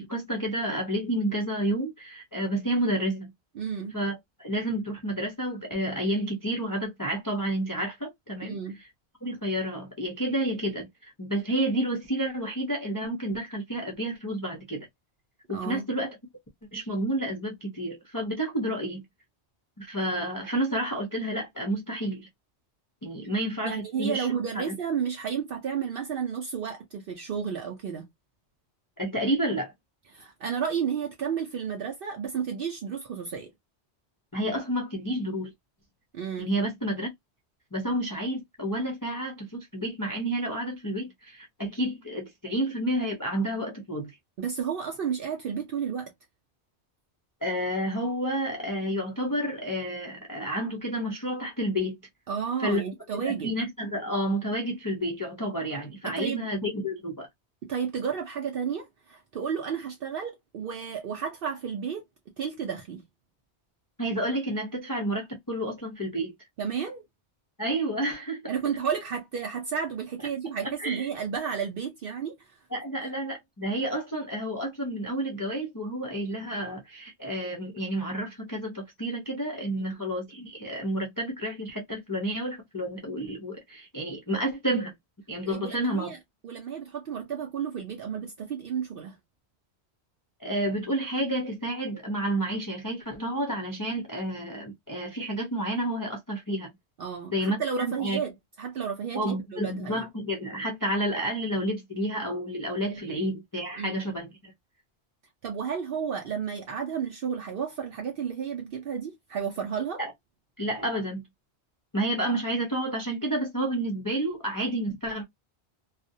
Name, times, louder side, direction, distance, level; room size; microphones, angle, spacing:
voice 1, 0.0-3.3 3.9-8.6 9.2-14.9 15.5-16.2 16.7-19.0 19.8-22.3 23.0-24.3 24.5-24.7 29.0-29.7 34.3-35.5 36.4-37.1 37.7-44.2 47.4-52.0 52.6-52.8 53.1-57.3 64.0-66.3 67.6-68.5 70.6-71.1 72.7-84.9 85.3-86.1 90.4-96.7 97.3-98.2 99.1-104.5 110.0-110.1 110.6-111.2 111.9-115.2, right 1 dB, 30° left, 0.4 m, -30 dB
voice 2, 3.6-4.0 8.4-8.8 15.5-15.9 23.6-28.0 30.1-33.5 36.1-36.5 44.4-46.1 52.3-53.5 56.0-56.5 57.6-62.0 62.4-63.0 66.6-67.0 68.5-72.6 79.8-80.0 85.4-86.2 86.4-89.2 97.0-100.1 102.9-103.2 103.8-104.0 105.4-110.0, right 7 dB, 65° right, 0.7 m, -32 dB
2.4 x 2.1 x 2.6 m
omnidirectional pair, 1.1 m